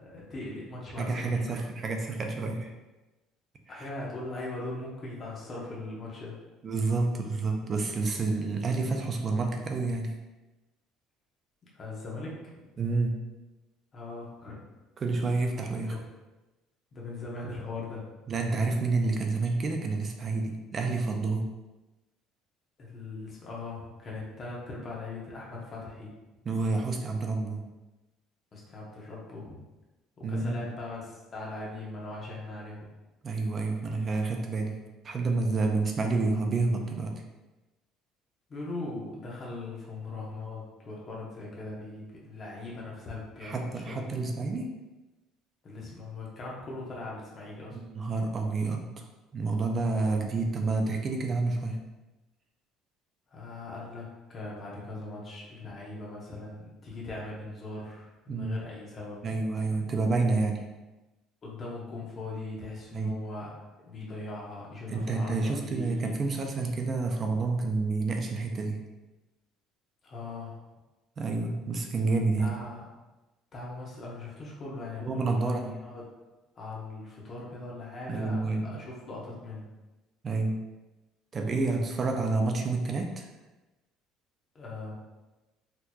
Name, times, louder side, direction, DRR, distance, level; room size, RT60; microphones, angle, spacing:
voice 1, 0.0-1.6 3.7-6.4 11.7-12.4 13.9-14.7 15.9-16.0 16.9-18.0 22.8-26.1 28.5-29.6 30.2-32.9 38.5-44.0 45.6-47.8 50.0-50.1 53.3-59.2 61.4-66.1 70.0-70.6 72.4-72.9 73.5-76.0 76.6-79.7 84.5-84.9, left 2 dB, 30° left, -4 dB, 0.8 m, -40 dB
voice 2, 1.0-2.7 3.8-3.9 6.6-10.1 12.8-13.2 15.0-16.0 18.3-21.5 26.5-27.7 30.2-30.7 33.2-37.2 43.4-44.7 47.7-49.1 49.3-51.8 58.3-58.5 59.2-60.7 62.9-63.2 64.9-68.8 71.2-72.6 75.0-75.8 78.1-78.8 80.2-80.6 81.3-83.3, right 3 dB, 25° right, 3 dB, 0.4 m, -29 dB
4.4 x 2.8 x 2.3 m, 1.1 s
cardioid pair, 160°, 0 cm